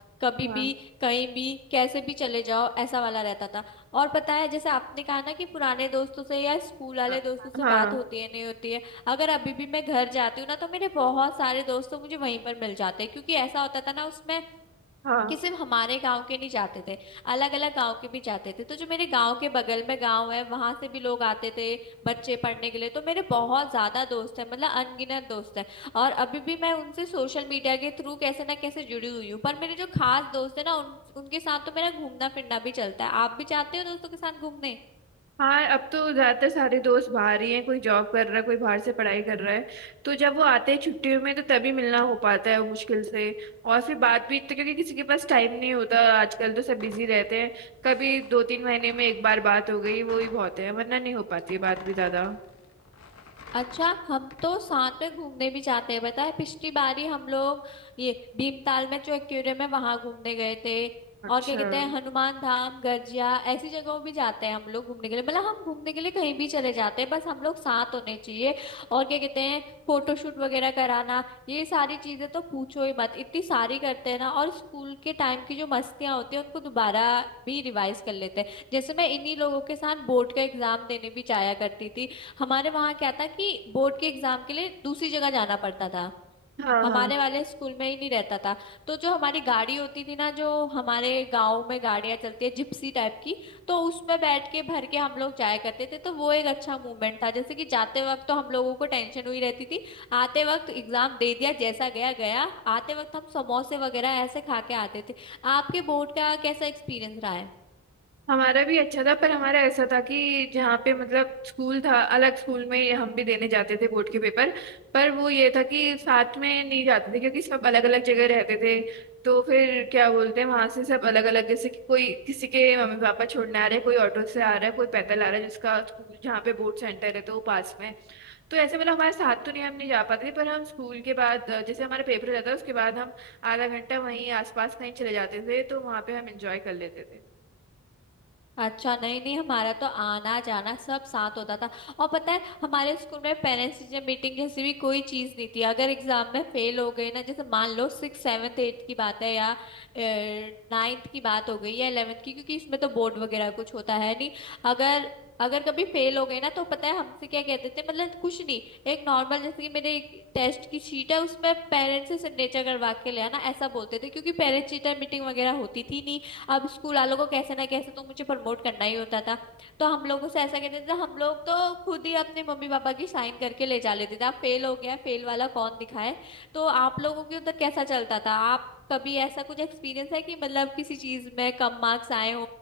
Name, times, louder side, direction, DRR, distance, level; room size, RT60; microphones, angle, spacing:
voice 1, 0.2-14.4 15.4-34.8 53.5-60.9 61.3-69.6 69.9-86.1 86.8-107.5 138.6-148.7 149.0-155.1 155.4-178.6 178.9-182.5, left 5 dB, 25° left, 14 dB, 0.3 m, -28 dB
voice 2, 7.5-8.0 15.0-15.3 35.4-52.4 61.5-61.8 86.6-87.1 108.3-111.3 111.6-137.0, right 6 dB, 50° right, 15 dB, 0.4 m, -24 dB
sound 1, 46.8-50.5 51.0-54.5, left 5 dB, 80° left, 1.1 m, -46 dB
14.5 x 14.5 x 2.8 m, 1.0 s
head